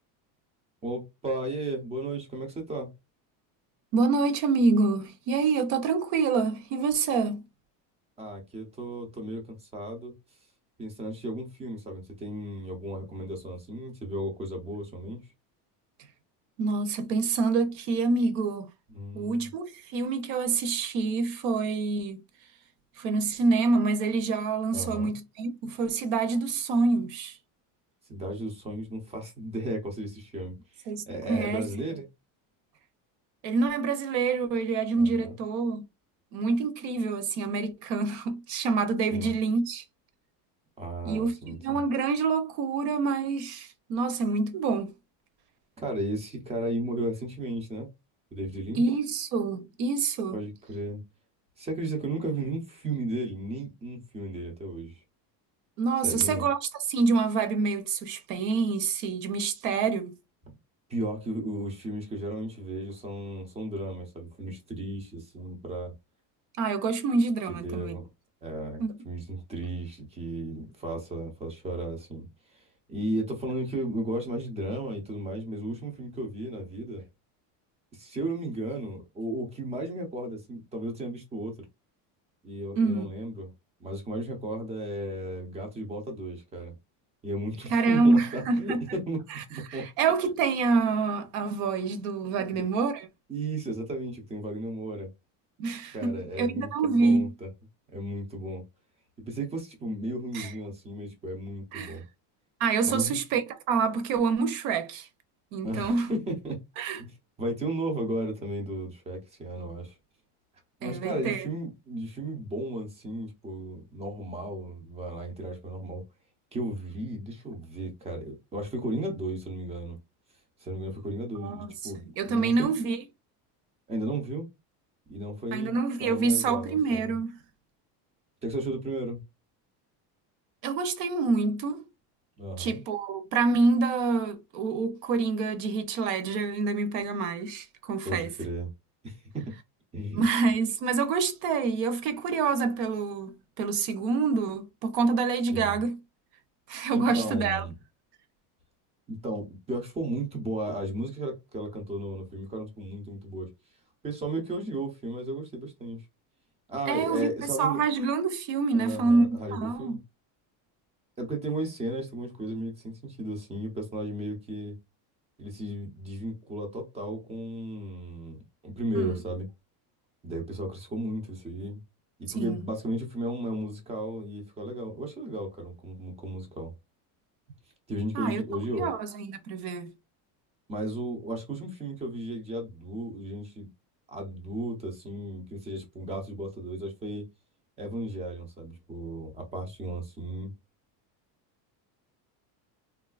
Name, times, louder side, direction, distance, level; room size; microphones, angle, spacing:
voice 1, 0.8-2.9 8.2-10.1 10.8-15.2 18.9-19.4 24.7-25.1 28.1-32.1 35.0-35.4 39.1-39.3 40.8-41.8 45.8-47.9 48.3-48.8 50.3-51.0 51.6-55.0 56.0-56.5 60.5-60.6 60.9-65.9 67.5-68.1 68.4-72.6 72.9-77.1 77.9-81.5 82.4-83.5 83.8-86.7 87.2-89.2 89.5-89.9 92.4-92.7 93.3-95.1 95.9-97.5 97.9-98.6 99.2-102.0 102.9-103.1 105.6-106.6 107.0-109.9 110.8-116.0 116.5-120.0 120.6-122.7 123.9-124.5 125.1-125.7 126.0-127.2 128.4-129.2 132.4-132.8 138.0-138.7 139.0-139.4 139.9-140.2 145.5-145.8 146.9-147.8 149.1-153.5 154.0-156.0 156.7-157.8 158.7-160.0 161.2-164.8 165.4-168.4 168.6-169.5 170.2-171.8 172.2-176.7 177.9-178.9 180.7-183.7 184.1-187.3 187.8-190.5, right 1 dB, 15° right, 0.4 m, -34 dB
voice 2, 3.9-7.4 16.6-18.7 19.1-22.2 23.0-27.4 30.9-31.7 33.4-35.8 36.3-39.8 41.0-44.9 48.8-50.4 55.8-60.2 66.6-68.0 68.8-68.9 82.8-83.1 87.7-88.8 89.4-89.5 89.7-93.1 95.6-97.3 100.3-100.5 101.7-102.0 102.6-105.1 105.5-106.2 106.8-107.0 110.8-111.4 121.4-123.0 125.5-127.4 130.6-131.8 132.6-138.3 140.1-146.0 146.7-147.6 156.9-160.0 168.9-169.1 172.4-172.6 178.1-178.4 178.8-179.9, right 4 dB, 60° right, 0.7 m, -27 dB
3.6 x 2.3 x 2.3 m
cardioid pair, 170°, 46 cm